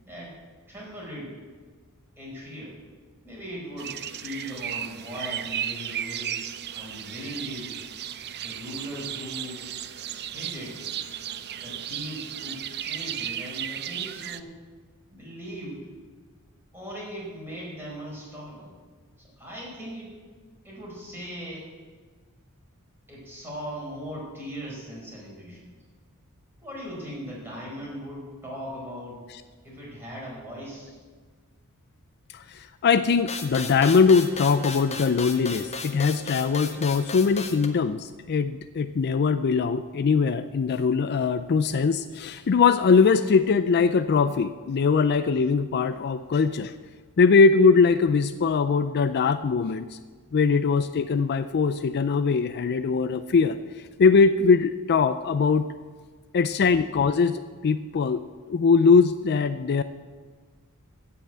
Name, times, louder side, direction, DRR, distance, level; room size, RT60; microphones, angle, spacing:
voice 1, 0.0-0.3 0.7-1.4 2.2-2.8 3.2-6.4 6.7-7.8 8.3-9.6 10.3-10.8 11.5-14.5 15.1-15.8 16.7-18.7 19.2-20.2 20.6-21.7 23.1-25.7 26.6-29.2 29.6-31.0, equal, 10° right, -5 dB, 4.9 m, -39 dB
sound 1, 3.8-14.4, right 10 dB, 50° right, 0.5 m, -35 dB
voice 2, 32.3-46.7 47.2-49.9 50.3-53.6 54.0-55.6 56.3-58.2 58.5-59.8, left 5 dB, 50° left, 12 dB, 0.4 m, -21 dB
sound 2, 33.3-37.7, left 4 dB, 30° left, 1.2 m, -35 dB
16.0 x 5.7 x 7.8 m, 1.5 s
head